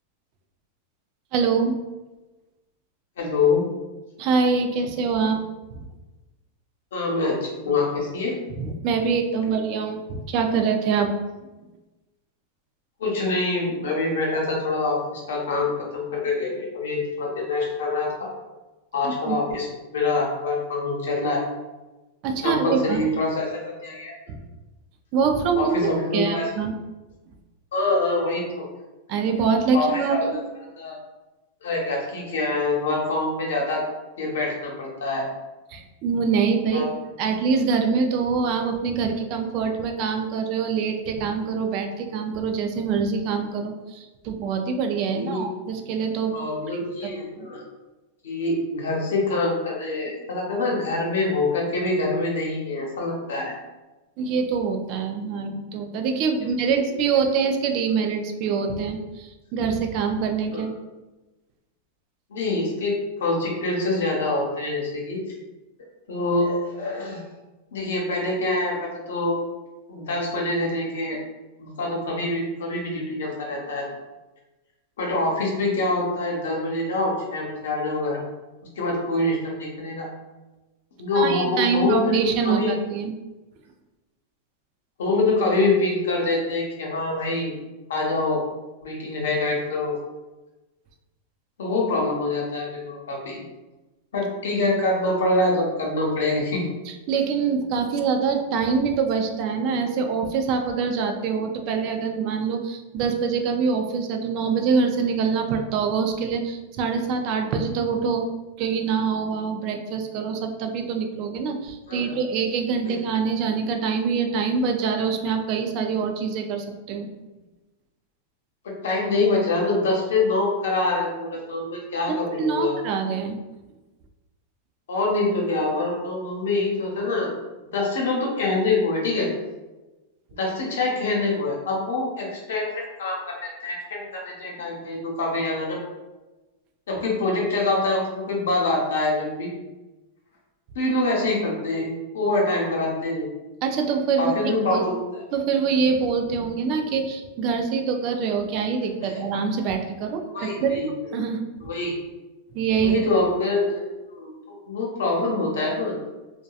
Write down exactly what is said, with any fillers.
Hello. Hello. हाय, कैसे हो आप? हाँ, मैं अच्छी हूँ। आप कैसी है? मैं भी एकदम बढ़िया हूँ। क्या कर रहे थे आप? कुछ नहीं, अभी बैठा था, थोड़ा ऑफिस का काम खत्म करने के लिए। अभी थोड़ा देर रेस्ट कर रहा था। आजकल ऑफिस मेरा वर्क फ्रॉम होम चल रहा है। अच्छा, अरे वाह। कंपलसरी थोड़ा सा ऐसा कर दिया गया वर्क फ्रॉम है। होम ऑफिस हो वर्क गया है थोड़ा ऐसा। आपका? हाँ हाँ, वही तो। अरे बहुत लकी हो ऑफिस आप वालों ने तो। थोड़ा सा, अरे लड़की क्या है, वर्क फ्रॉम होम में ज्यादा देर बैठना पड़ता है। वो नहीं भाई। थोड़ा एटलीस्ट घर में तो हो आप, अपने घर के कंफर्ट में काम कर रहे हो, लेट के काम करो, बैठ के काम करो, जैसे मर्जी काम करो। तो बहुत ही बढ़िया है ना, ऑफिस के लिए तो कोई प्रॉब्लम ये दिक्कत है नहीं। ना कि घर से काम कर रहे हैं, ऐसा लगता है ना, घर में होकर के भी घर में नहीं है, ऐसा लगता है। ये तो होता है, हाँ ये तो होता है। देखिए, मेरिट्स भी होते हैं इसके, डीमेरिट्स भी होते हैं घर से काम करने के। नहीं, इसके कॉन्सिक्वेंसेस ज्यादा होते हैं, जैसे कि तो देखिए, पहले क्या है, पहले तो दस बजे से लेके उनका तो कभी भी कभी भी ड्यूटी चलता रहता है। बट ऑफिस में क्या होता है, दस बजे जाओ, छह बजे आ जाओ घर। उसके बाद कोई डिस्टर्ब नहीं करेगा। हाँ, ये टाइम होम में तो बाउंडेशन हो कभी जाती है। होम में तो कभी भी पिंग कर देते हैं कि हाँ भाई, आ जाओ, मीटिंग है, ज्वाइन करो। तो वो प्रॉब्लम हो जाता है मेरे को काफी। बट ठीक है, करना पड़ रहा है तो करना पड़ेगा ही। लेकिन काफी ज्यादा टाइम भी तो बचता है ना, ऐसे ऑफिस आप अगर जाते हो तो पहले अगर मान लो दस बजे का भी ऑफिस है तो नौ बजे घर से निकलना पड़ता होगा उसके लिए। साढ़े सात आठ बजे तक उठो, क्योंकि नहाओ वहाओ, ब्रेकफास्ट करो सब, तभी तो निकलोगे ना। तो ये जो एक एक घंटे का आने जाने का टाइम है, ये टाइम बच जा रहा है, उसमें आप कई सारी और चीजें कर सकते हो। पर टाइम नहीं बच रहा ना, दस से नौ करा रहे हैं पूरे काम में, क्या दस से नौ करूंगा। करा रहे हैं? और नहीं तो क्या, वर्क फ्रॉम होम में यही तो होता है ना। दस से नौ तो कहने को है, ठीक है। दस से छह कहने को है, अब वो एक्सटेंडेड काम कर देते हैं, एक्सटेंड कर देते हैं कहीं कहीं तो काफी ज्यादा ना। जब कोई प्रोजेक्ट चल रहा होता है, उसमें कोई बग आता है जब भी, तो ये लोग ऐसे ही करते हैं, ओवर टाइम कराते हैं। अच्छा, तो फिर वो काफी ये उसमें बोल प्रॉब्लम होता है। तो फिर वो ये बोलते होंगे ना कि घर से ही तो कर रहे हो, क्या ही दिक्कत है, आराम से बैठ के करो, वही करते वही रहो। वही यही। वही तो, अब मैं तो वो प्रॉब्लम होता है ना।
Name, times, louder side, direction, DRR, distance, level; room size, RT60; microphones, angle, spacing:
voice 1, 1.3-1.7 4.2-5.4 5.7-5.8 8.6-11.1 19.0-19.4 22.2-23.1 24.3-24.4 25.1-25.8 26.1-26.7 29.1-30.2 35.7-36.9 37.2-46.4 46.7-46.8 54.2-60.7 81.1-83.1 96.9-108.3 108.6-117.1 122.4-123.4 143.6-144.8 145.3-150.8 151.1-151.4 152.5-153.0, right 5 dB, 50° right, 4 dB, 0.3 m, -24 dB
voice 2, 3.2-3.6 6.9-8.3 13.0-18.3 18.9-19.7 19.9-21.4 22.4-23.5 23.8-24.1 25.6-26.5 27.7-28.7 29.7-30.3 30.8-31.0 31.6-33.8 34.2-35.3 36.7-36.9 45.1-45.4 46.3-47.6 48.2-53.6 60.5-60.6 62.3-65.2 66.1-67.2 67.7-69.3 69.9-71.2 71.6-73.9 75.0-78.2 78.8-80.1 81.0-82.2 82.4-82.7 85.0-87.5 87.9-88.4 88.8-90.0 91.6-93.4 94.1-96.6 111.9-112.1 112.8-112.9 118.6-122.8 124.9-127.3 127.7-129.3 130.3-135.8 136.9-139.5 140.7-143.3 144.2-145.0 149.0-149.1 150.3-151.1 151.6-151.9 152.8-155.9, left 2 dB, 85° left, -2 dB, 0.8 m, -25 dB
2.7 x 2.1 x 2.3 m, 1.1 s
hypercardioid pair, 130°, 0 cm